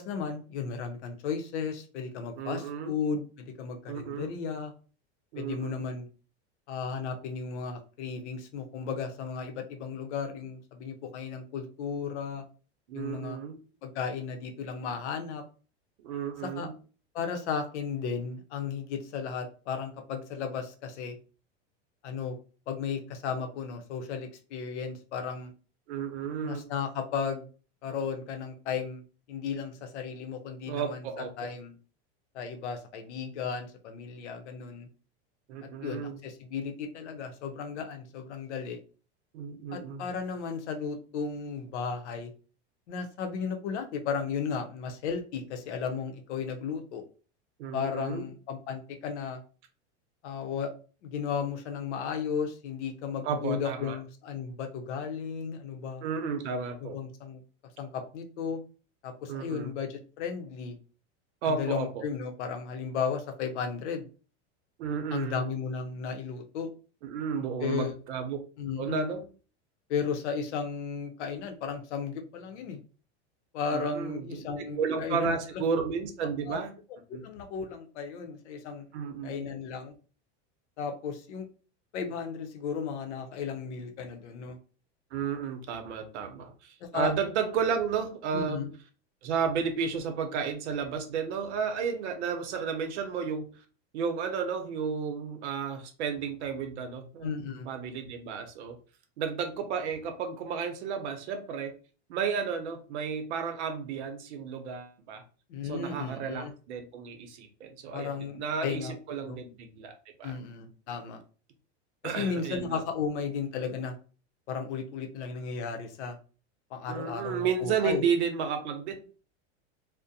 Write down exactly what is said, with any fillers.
Naman, yun marami kang choices, puwede kang mag-fast Mm, food, puwede kang mm, magkarenderya, puwede mo mm. naman, ah, hanapin yung mga cravings mo kumbaga sa mga iba't ibang lugar, yung sabi niyo po kaninang kultura, yung mga Mm. pagkain na dito lang mahahanap. Saka Mm. para sa'kin din ang higit sa lahat parang kapag sa labas kasi ano, 'pag may kasama po 'no, social experience parang mas Mm. nakakapagkaroon ka ng time hindi lang sa sarili mo kundi naman Opo, sa opo. time sa iba, sa kaibigan, sa pamilya, gano'n. At yun, Mm. accessibility talaga, sobrang gaan, sobrang dali. Hmm, At mm. para naman sa lutong bahay, nasabi niyo na po lahat, eh, parang yun nga, mas healthy kasi alam mong ikaw yung nagluto. Mm. Parang kampante ka na, ah, wa ginawa mo siya ng maayos, hindi ka Opo, magdududa tama. kung saan ba 'to galing, ano ba Mm, tama ano po. bang sang sangkap nito. Tapos ayun, Mm. budget friendly in the Opo, long opo. term 'no, parang halimbawa sa five hundred ang Mm. dami mo ng nailuto. Mm, buong Eh magkabuk o na mm. 'no? Pero sa isang kainan parang samgyup pa lang yun, eh. Parang Mm, hindi isang kulang pa nga kainan pa lang siguro minsan 'di ba? oo, Mm. kulang na kulang pa yun sa isang Mm. kainan lang. Tapos yung five hundred siguro mga nakakailang meal ka na dun 'no? Mm, tama, tama. Ah, Tsaka dagdag ko lang 'no, um, mm. sa benepisyo sa pagkain sa labas din 'no, ah, ayun nga na sa na-mention mo yung yung ano 'no, yung, ah, spending time with ano, Mm. family 'di ba? So, dagdag ko pa, eh, kapag kumakain sa labas siyempre may ano 'no, may parang ambiance yung lugar ba. So, Hmm, mm. nakaka-relax din kung iisipin. So, ayun din, Parang pahinga naisip ko lang 'no? din bigla 'di ba? Mm, tama. Kasi minsan Ayun lang. nakakaumay din talaga na parang ulit-ulit na lang yung nangyayari sa pang-araw-araw Mm, na minsan buhay. hindi din makapag-de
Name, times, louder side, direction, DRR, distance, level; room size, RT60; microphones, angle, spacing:
voice 1, 0.0-4.7 5.4-6.1 6.7-12.4 12.9-13.4 13.8-15.4 16.4-16.7 17.1-21.2 22.0-22.4 22.7-25.5 26.4-27.5 27.8-29.0 29.3-31.7 32.3-34.9 35.6-38.8 39.7-42.3 42.9-47.0 47.7-49.4 50.2-50.7 51.0-56.0 56.8-57.4 57.8-58.6 59.0-60.8 61.5-64.1 65.1-66.7 67.6-67.9 68.6-69.1 69.9-72.8 73.5-75.6 76.4-76.6 77.1-78.8 79.2-79.9 80.8-81.5 81.9-84.6 86.8-87.1 88.3-88.7 97.2-97.7 105.5-106.5 107.9-109.4 110.2-111.2 112.0-113.9 114.5-116.2 116.7-118.0, left 6 dB, 85° left, 5 dB, 0.7 m, -34 dB
voice 2, 2.4-2.9 3.9-4.3 5.3-5.8 12.9-13.6 16.0-16.7 25.9-26.6 30.7-31.3 35.5-36.2 39.3-40.1 47.6-48.3 53.2-54.0 56.0-57.0 59.3-59.7 61.4-61.9 64.8-65.4 67.0-68.4 68.8-69.2 73.7-74.4 74.8-76.7 77.1-77.2 78.9-79.5 85.1-88.7 89.2-93.5 93.9-97.3 97.7-98.8 99.2-101.7 102.1-105.2 105.6-110.3 112.0-112.8 116.9-118.9, right 6 dB, 80° right, 6 dB, 0.7 m, -32 dB
2.4 x 2.1 x 2.6 m, 0.37 s
supercardioid pair, 170°, 34 cm